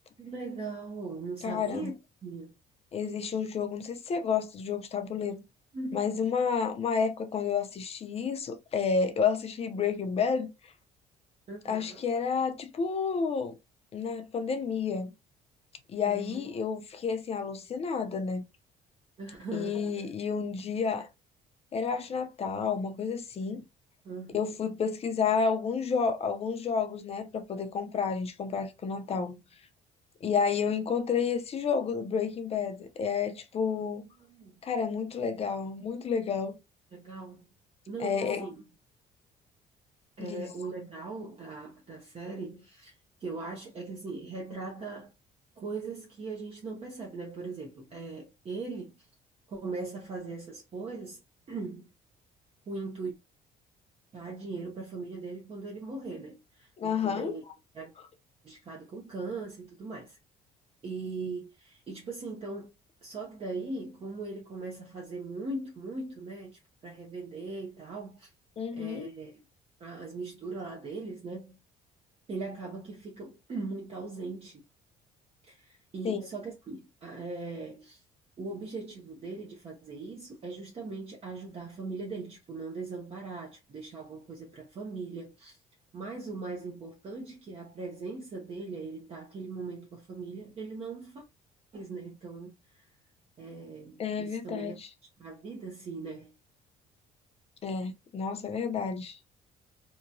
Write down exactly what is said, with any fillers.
Que legal, não Cara, sabia. existe um jogo, não sei se você gosta de jogos de tabuleiro, Hum. mas uma, uma época quando eu assisti isso, é, eu assisti Breaking Bad, acho que era tipo na pandemia. E aí eu fiquei assim, alucinada, né? E, e um dia, era acho Natal, uma coisa assim. Eu fui pesquisar alguns, jo alguns jogos, né, pra poder comprar, a gente comprar aqui pro Natal. E aí eu encontrei esse jogo do Breaking Bad. É tipo, cara, é muito legal, muito legal. Legal. Não, É, é assim, é, o isso. legal da, da série, que eu acho, é que assim, retrata coisas que a gente não percebe, né? Por exemplo, é, ele começa a fazer essas coisas com o intuito de dar dinheiro para a família dele quando ele morrer, né? Porque Aham, daí ele é diagnosticado com câncer e tudo mais. E, e tipo assim, então, só que daí, como ele começa a fazer muito, muito, né? Tipo, para revender e tal, uhum, é, as misturas lá deles, né? Ele acaba que fica muito ausente. E sim, só que assim, a- é, o objetivo dele de fazer isso é justamente ajudar a família dele, tipo, não desamparar, tipo, deixar alguma coisa para a família. Mas o mais importante, que é a presença dele, é ele tá aquele momento com a família, ele não faz, né? Então, é, é isso também é verdade. a vida, assim, né? É, nossa, é verdade.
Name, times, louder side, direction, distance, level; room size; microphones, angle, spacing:
voice 1, 0.2-2.5 5.7-6.0 11.5-12.0 16.0-16.4 19.2-19.9 24.0-24.4 29.2-29.4 34.4-34.6 36.9-37.5 37.9-38.7 40.2-42.9 43.2-45.1 45.6-49.1 49.5-51.2 51.5-51.9 52.7-53.1 54.1-57.4 57.7-57.9 58.4-60.2 60.8-62.7 63.0-68.3 68.7-69.4 69.8-71.6 72.3-74.6 75.4-78.0 78.4-85.6 85.9-91.2 91.7-92.8 93.4-94.8 95.2-96.3, right 3 dB, 35° right, 0.7 m, -40 dB
voice 2, 1.4-1.9 2.9-5.4 5.9-10.5 11.6-13.5 13.9-15.1 15.9-18.4 19.5-21.1 21.7-23.6 24.3-29.3 30.2-34.1 34.6-36.5 38.0-38.5 40.2-40.5 56.8-57.4 68.6-69.1 76.0-76.2 94.0-94.9 97.6-99.2, left 6 dB, 35° left, 0.5 m, -30 dB
2.9 x 2.2 x 2.6 m
cardioid pair, 110°, 17 cm